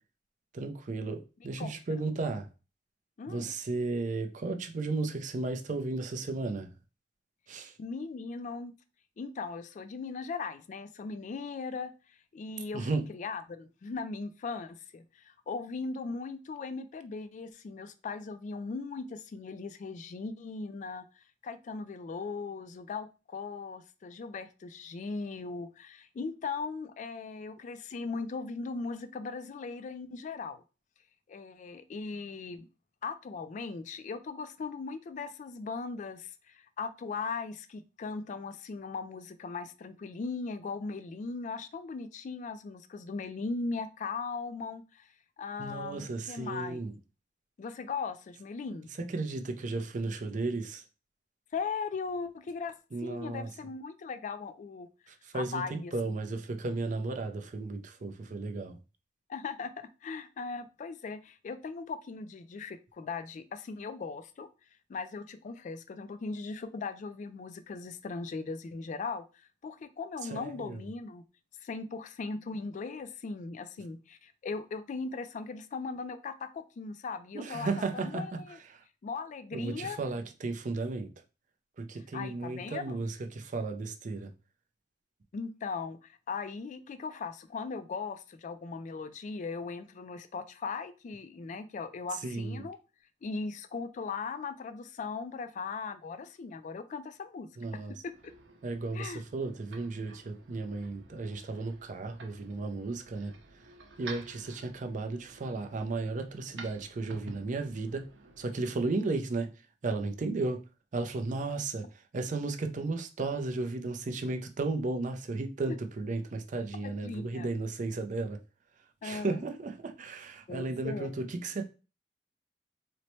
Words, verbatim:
Tranquilo. Me Deixa eu te conta. perguntar, Hum, você, qual é o tipo de música que você mais está ouvindo essa semana? menino. Então, eu sou de Minas Gerais, né? Sou mineira e eu fui criada na minha infância ouvindo muito M P B, assim. Meus pais ouviam muito, assim, Elis Regina, Caetano Veloso, Gal Costa, Gilberto Gil. Então, é, eu cresci muito ouvindo música brasileira em geral. É, e atualmente eu estou gostando muito dessas bandas atuais que cantam assim uma música mais tranquilinha, igual o Melinho. Eu acho tão bonitinho as músicas do Melinho, me acalmam. Ahn, Nossa, que mais? sim. Você gosta de Melim? Você acredita que eu já fui no show deles? Sério? Que gracinha! Deve ser Nossa, muito legal o, a faz um vibe tempão, mas assim. eu fui com a minha namorada, foi muito fofo, foi legal. Ah, pois é, eu tenho um pouquinho de dificuldade, assim, eu gosto, mas eu te confesso que eu tenho um pouquinho de dificuldade de ouvir músicas estrangeiras em geral, porque como eu não Sério? domino cem por cento o inglês, assim, assim, eu, eu tenho a impressão que eles estão mandando eu catar coquinho, sabe? E eu tô lá cantando, "Ê", mó Eu vou te alegria, falar que tem fundamento, porque tem aí tá muita vendo? música que fala besteira. Então, aí o que que eu faço? Quando eu gosto de alguma melodia, eu entro no Spotify, que, né, que eu, eu assino Sim, e escuto lá na tradução para falar, ah, agora sim, agora eu canto essa música. nossa. É igual você falou, teve um dia que eu- minha mãe, a gente tava no carro ouvindo uma música, né? E o artista tinha acabado de falar a maior atrocidade que eu já ouvi na minha vida, só que ele falou em inglês, né? Ela não entendeu. Ela falou: Nossa, essa música é tão gostosa de ouvir, dá um sentimento tão bom. Nossa, eu ri tanto por dentro, mas tadinha, né? Vou rir da Tadinha. inocência dela. Ah, Ela ainda pois me é. perguntou: O que que você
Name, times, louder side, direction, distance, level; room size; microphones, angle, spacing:
voice 1, 0.5-2.5 3.3-6.7 7.5-7.8 12.7-13.1 45.6-46.9 49.0-50.8 52.9-53.5 55.1-58.8 70.2-70.8 77.3-78.8 79.5-81.1 81.8-84.3 92.2-92.7 97.6-98.0 98.6-103.3 104.0-108.1 108.4-109.5 109.8-110.6 110.9-118.4 119.0-121.6, right 3 dB, 45° right, 0.4 m, -34 dB
voice 2, 3.2-3.5 7.8-8.7 9.2-30.6 31.3-32.7 33.0-46.8 47.6-48.9 51.5-52.8 53.0-54.9 55.3-56.2 59.3-64.5 64.9-71.2 71.6-78.6 79.0-80.0 82.1-83.0 85.3-92.8 93.2-98.1 98.9-99.2 115.7-115.8 116.8-117.5 119.0-119.4 120.5-121.3, left 4 dB, 40° left, 0.3 m, -39 dB
sound 1, 98.0-108.6, right 3 dB, 85° right, 0.7 m, -51 dB
4.1 x 2.1 x 3.0 m
head